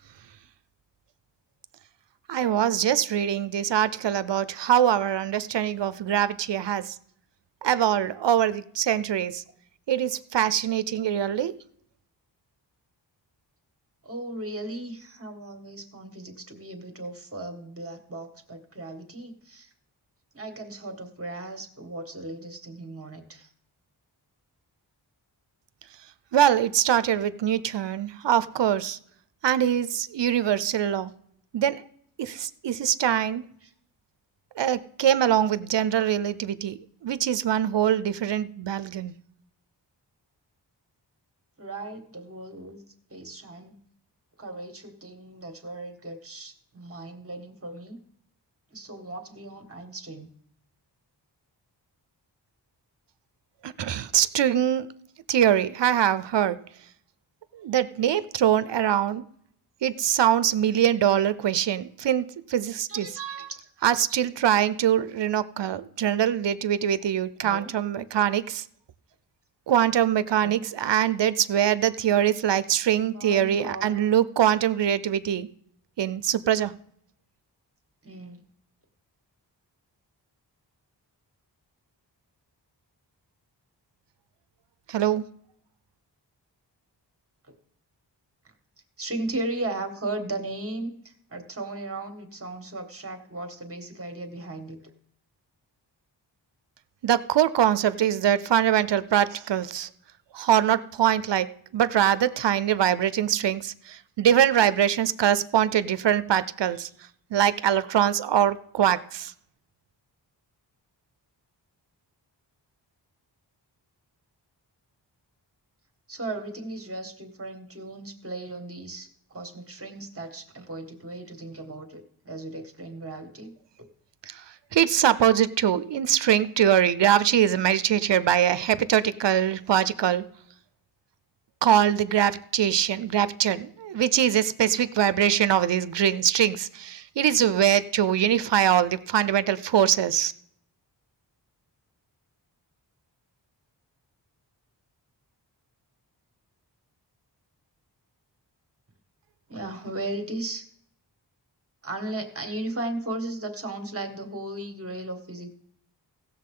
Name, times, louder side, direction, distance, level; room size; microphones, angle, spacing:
voice 1, 2.3-7.0 7.6-9.4 9.9-11.5 26.3-29.0 29.4-31.1 31.5-31.8 32.2-33.4 34.6-39.1 53.6-54.9 55.3-56.6 57.5-59.2 59.8-63.1 63.8-68.6 69.7-75.5 76.0-76.7 84.9-85.2 97.0-99.9 100.3-106.9 107.3-109.3 124.3-124.4 124.7-130.2 131.6-140.3, right 10 dB, 75° right, 0.6 m, -23 dB
voice 2, 14.0-19.7 20.3-23.5 33.6-33.7 41.6-42.8 43.1-43.8 44.4-48.0 48.7-50.3 62.9-63.7 67.4-67.7 70.4-70.6 73.1-74.0 78.0-78.4 87.5-87.6 89.0-94.8 116.1-123.5 149.5-150.6 151.8-155.5, right 2 dB, 30° right, 1.7 m, -36 dB
16.5 x 6.9 x 3.8 m
wide cardioid pair, 105°, 43 cm